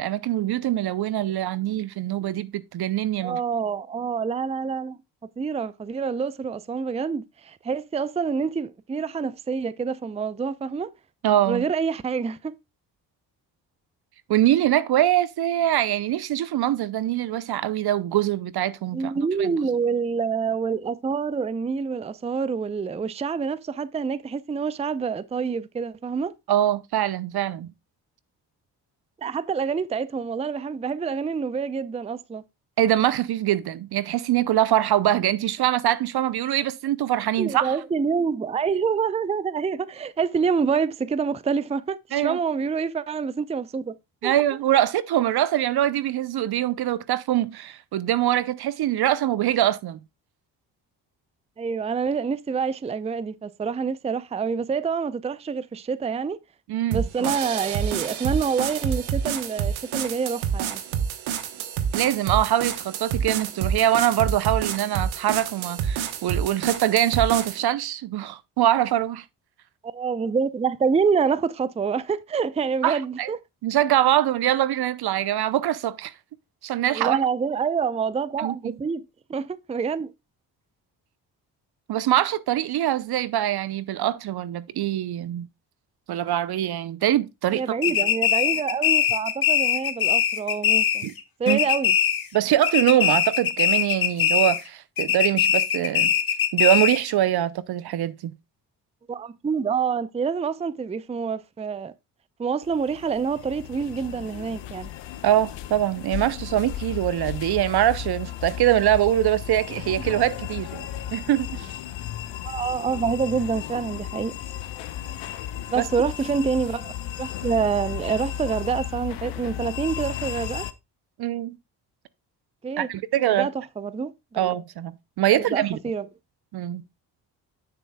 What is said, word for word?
الاماكن والبيوت الملونه اللي على النيل في النوبه دي بتجنني يا مف... اه اه، لا لا لا لا، خطيرة خطيرة الأقصر وأسوان بجد. تحسي أصلا إن انتي في راحة نفسية كده في الموضوع، فاهمة؟ من اه. غير أي حاجة. والنيل هناك واسع، يعني نفسي اشوف المنظر ده، النيل الواسع قوي ده، والجزر بتاعتهم، في عندهم شويه النيل جزر. وال... والآثار، والنيل والآثار وال... والشعب نفسه حتى هناك، تحسي إن هو شعب طيب كده، فاهمة؟ اه فعلا فعلا. لا، حتى الأغاني بتاعتهم، والله أنا بحب بحب الأغاني النوبية جدا أصلا. اي دمها خفيف جدا، يعني تحسي ان هي كلها فرحه وبهجه، انت مش فاهمه ساعات، مش فاهمه بيقولوا ايه، بس انتوا فرحانين تحسي صح. اليوم، ايوه. ايوه، تحسي ليهم فايبس كده مختلفة. مش ايوه. فاهمة هما بيقولوا ايه فعلا، بس انتي مبسوطة. ايوه، ورقصتهم، الرقصه بيعملوها دي، بيهزوا ايديهم كده وكتافهم قدام ورا كده، تحسي ان الرقصه مبهجه اصلا. ايوه، انا نفسي بقى اعيش الاجواء دي، فالصراحه نفسي اروحها قوي، بس هي طبعا ما تطرحش غير في الشتاء يعني. امم. بس انا يعني اتمنى والله ان الشتاء الشتاء اللي جاي اروحها يعني. لازم اه، حاولي تخططي كده انك تروحيها، وانا برضو احاول ان انا اتحرك وما وال- والخطه الجايه ان شاء الله ما تفشلش واعرف اروح. اه بالظبط، محتاجين ناخد خطوه بقى. يعني صح. بجد. نشجع بعض ونقول يلا بينا نطلع يا جماعه بكره الصبح عشان نلحق والله واحد. العظيم ايوه، الموضوع ده بسيط. بجد. بس ما اعرفش الطريق ليها ازاي بقى، يعني بالقطر ولا بايه، ولا بالعربيه، يعني ده الطريق هي طويل. بعيده هي بعيده قوي، فاعتقد ان هي بالقطر، اه ممكن. بس هي مم. بعيده قوي. بس في قطر نوم اعتقد كمان، يعني اللي هو تقدري مش بس، بيبقى مريح شويه اعتقد الحاجات دي. هو اكيد اه، انت لازم اصلا تبقي في مو... في في مواصله مريحه، لان هو طريق طويل جدا هناك يعني. اه طبعا، يعني ما اعرفش تسعمية كيلو ولا قد ايه، يعني ما اعرفش، مش متاكده من اللي انا بقوله ده، بس هي هي كيلوهات كتير. اه اه، بعيده جدا فعلا، دي حقيقه. بس بس ورحت فين تاني بقى؟ رحت رحت الغردقة السنة اللي فاتت، من سنتين كده رحت الغردقة. امم. اوكي. عجبتك الغردقة الغردقه؟ تحفة برضو. اه بصراحه ميتها الغردقة جميله. خطيرة. امم.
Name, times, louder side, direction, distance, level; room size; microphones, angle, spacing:
voice 1, 0.0-3.4 11.2-11.6 14.3-19.1 19.4-19.5 26.5-27.7 32.8-37.7 42.1-42.4 44.2-50.0 56.7-57.3 61.9-69.2 72.8-73.3 73.6-76.1 76.6-77.2 78.4-78.7 81.9-85.5 86.1-87.6 91.0-91.1 91.5-91.6 92.3-96.1 96.5-98.3 105.2-110.8 111.1-111.7 115.8-115.9 121.2-121.6 122.8-123.5 124.4-125.8 126.5-126.8, right 12 dB, 55° right, 0.6 m, -23 dB
voice 2, 3.2-5.0 5.4-10.9 11.5-12.5 18.9-26.3 29.2-32.4 37.4-43.9 44.2-44.3 51.6-56.4 56.9-60.8 69.9-73.4 76.9-79.0 79.3-80.1 87.5-91.1 91.4-91.9 99.1-101.9 102.4-104.9 110.0-110.1 112.4-114.3 115.7-116.9 117.2-120.7 122.6-122.9 123.3-124.6 125.3-126.0, right 5 dB, 15° right, 0.5 m, -27 dB
sound 1, 56.9-67.6, right 8 dB, 75° right, 1.1 m, -28 dB
sound 2, 87.8-91.2 91.5-92.4 92.6-94.7 95.0-97.1, left 9 dB, 45° left, 1.4 m, -22 dB
sound 3, 102.6-120.7, left 11 dB, 65° left, 0.8 m, -35 dB
9.1 x 7.6 x 2.2 m
hypercardioid pair, 45°, 47 cm